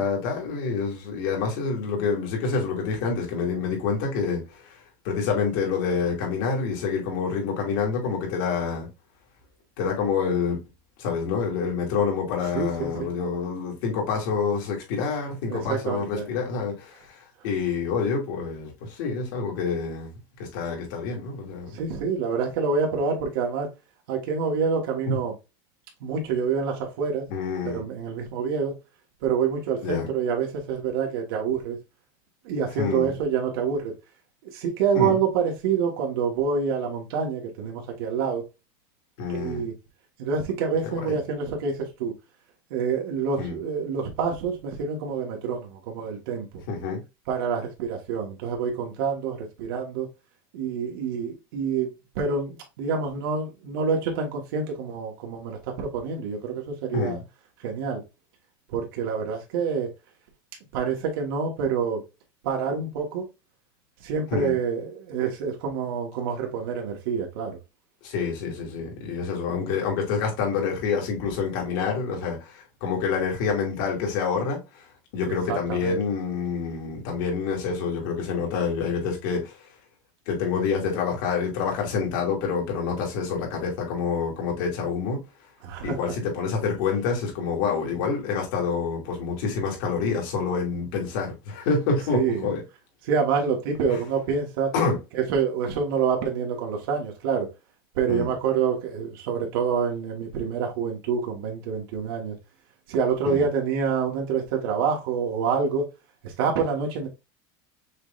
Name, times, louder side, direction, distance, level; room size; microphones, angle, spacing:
voice 1, 0.0-8.9 9.8-10.6 11.0-20.1 20.4-21.8 25.1-25.2 27.3-27.8 29.8-30.1 32.8-33.1 34.9-35.2 39.2-39.7 40.8-41.2 43.4-43.6 46.7-47.0 56.9-57.2 64.3-64.5 68.0-74.8 75.1-79.6 80.3-85.2 85.8-92.6 93.9-94.0 94.7-95.0 98.1-98.3 103.2-103.5, left 5 dB, 65° left, 2.7 m, -27 dB
voice 2, 12.5-13.1 15.5-16.3 21.7-23.7 24.1-25.3 26.0-27.3 27.6-28.8 29.2-31.8 32.4-33.9 34.5-38.4 39.3-39.7 40.2-42.1 42.7-46.5 47.3-50.1 50.5-51.9 52.1-57.2 57.6-58.0 58.7-59.9 60.7-62.0 62.4-63.3 64.0-67.6 75.2-76.0 85.6-86.0 92.1-92.5 93.0-94.7 95.1-97.5 97.9-102.4 102.9-105.8 106.2-107.1, right 6 dB, 80° right, 1.6 m, -27 dB
6.4 x 3.2 x 2.5 m
supercardioid pair, 165°, 12 cm